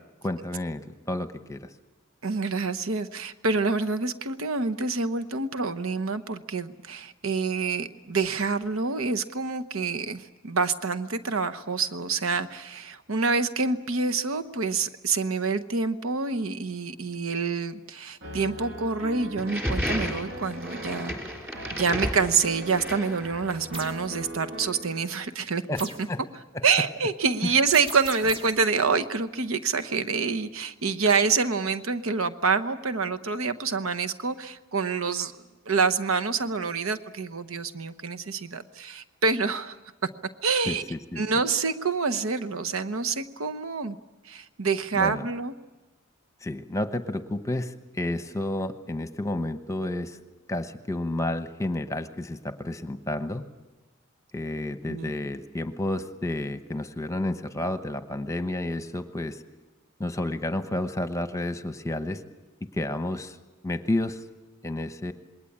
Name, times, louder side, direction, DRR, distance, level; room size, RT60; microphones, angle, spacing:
voice 1, 0.2-1.7 25.7-25.8 26.1-26.2 27.4-27.5 40.7-41.2 44.9-45.2 46.4-50.2 50.5-53.4 54.3-59.4 60.0-62.2 62.7-63.4 63.6-64.2 64.6-65.1, left 1 dB, 15° left, 9 dB, 1.0 m, -30 dB
voice 2, 2.2-21.1 21.7-25.6 26.0-26.1 26.6-35.3 35.7-39.8 40.0-40.1 40.4-40.8 41.2-44.0 44.2-45.5 54.9-55.1, right 4 dB, 75° right, 11 dB, 1.0 m, -27 dB
Piano, 18.2-25.1, equal, 60° right, 1.8 m, -41 dB
sound 1, 19.4-23.7, equal, 10° right, 3.7 m, -33 dB
sound 2, 23.7-24.0 25.8-26.1 27.7-28.7, right 2 dB, 25° right, 2.0 m, -38 dB
27.5 x 21.0 x 8.7 m, 1.1 s
head